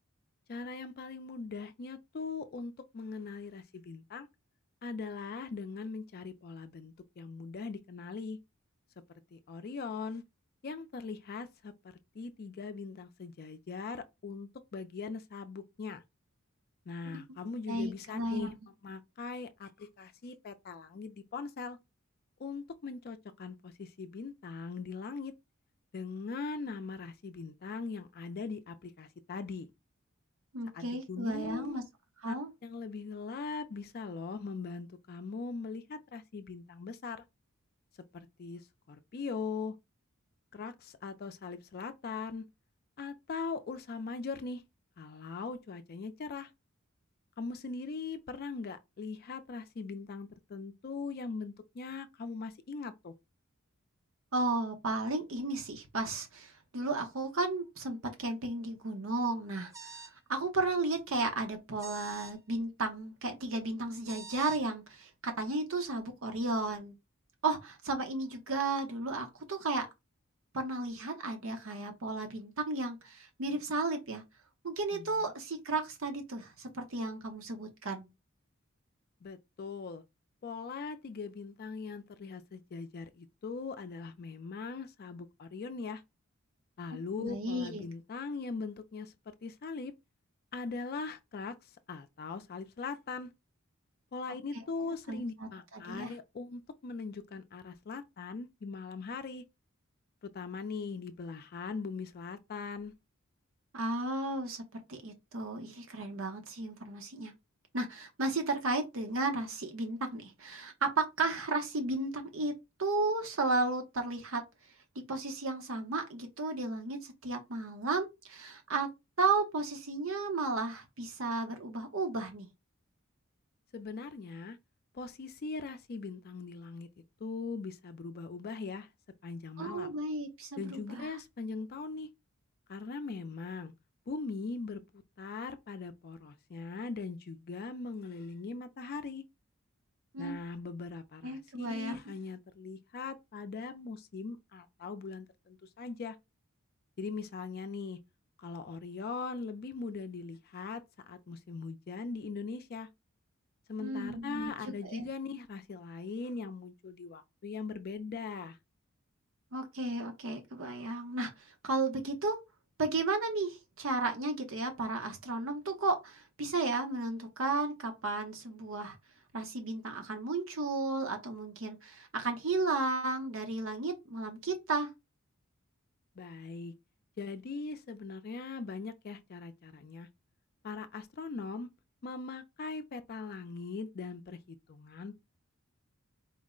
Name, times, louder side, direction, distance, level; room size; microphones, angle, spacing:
voice 1, 0.5-4.3 4.8-8.4 9.3-10.2 10.6-11.7 12.1-16.0 16.9-21.8 22.4-25.3 25.9-29.7 30.7-31.8 32.3-32.4 32.6-37.2 38.1-39.8 40.5-42.4 43.0-44.6 45.0-46.5 47.4-53.1 74.9-75.1 79.2-80.0 80.4-86.0 86.8-89.9 90.5-93.3 94.1-99.4 100.3-102.9 123.7-124.6 124.9-126.9 127.2-128.9 129.2-129.9 130.6-132.1 132.7-133.7 134.1-139.2 140.2-146.2 147.0-148.0 148.4-152.9 153.7-158.6 176.2-176.7 177.2-180.1 180.6-181.7 182.0-185.1, left 4 dB, 45° left, 0.4 m, -40 dB
voice 2, 17.7-18.5 30.5-31.8 32.2-32.5 54.3-59.7 60.3-66.9 67.4-69.9 70.5-74.2 74.6-78.1 87.2-87.8 95.1-96.1 103.7-104.6 104.9-107.3 107.7-112.5 112.8-114.4 115.1-118.9 119.2-122.5 129.6-131.1 140.1-140.3 141.2-142.0 153.8-155.1 159.5-162.4 162.8-169.0 169.3-174.9, right 3 dB, 70° right, 0.9 m, -34 dB
sound 1, 59.7-60.2 61.8-62.3 64.1-64.6, right 4 dB, 15° right, 0.7 m, -46 dB
4.4 x 2.1 x 3.7 m
head